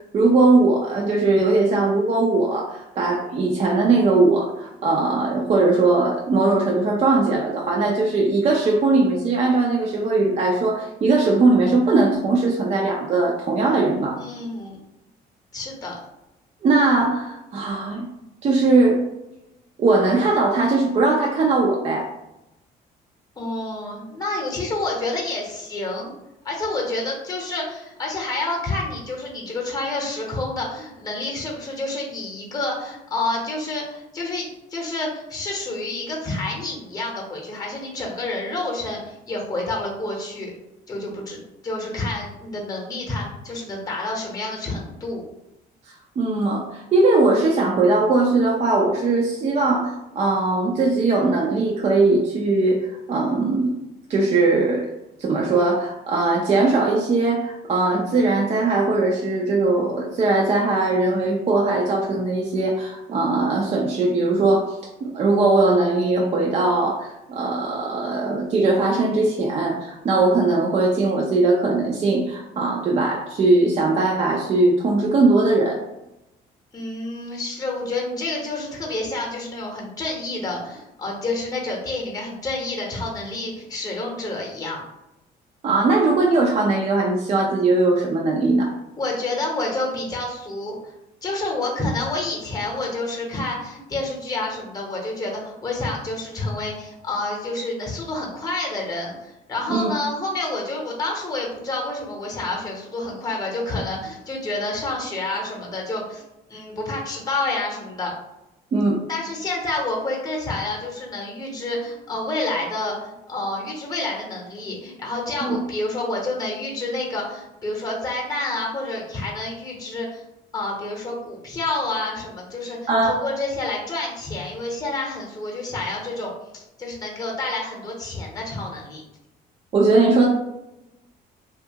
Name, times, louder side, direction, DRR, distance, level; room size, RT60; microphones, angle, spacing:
voice 1, 0.1-14.2 16.6-18.1 18.4-19.0 19.8-22.1 45.9-53.7 54.1-54.9 55.2-75.8 85.6-88.7 99.7-99.9 108.7-109.0 115.5-115.6 122.9-123.2 129.7-130.3, right 3 dB, 35° right, -1 dB, 0.4 m, -20 dB
voice 2, 14.2-14.8 15.5-15.9 23.4-26.1 26.4-40.5 40.9-45.2 76.7-84.8 89.0-90.7 91.2-106.2 106.5-108.1 109.1-120.2 120.5-129.0, left 2 dB, 20° left, 0 dB, 0.8 m, -29 dB
2.7 x 2.3 x 2.7 m, 0.91 s
cardioid pair, 100°, 18 cm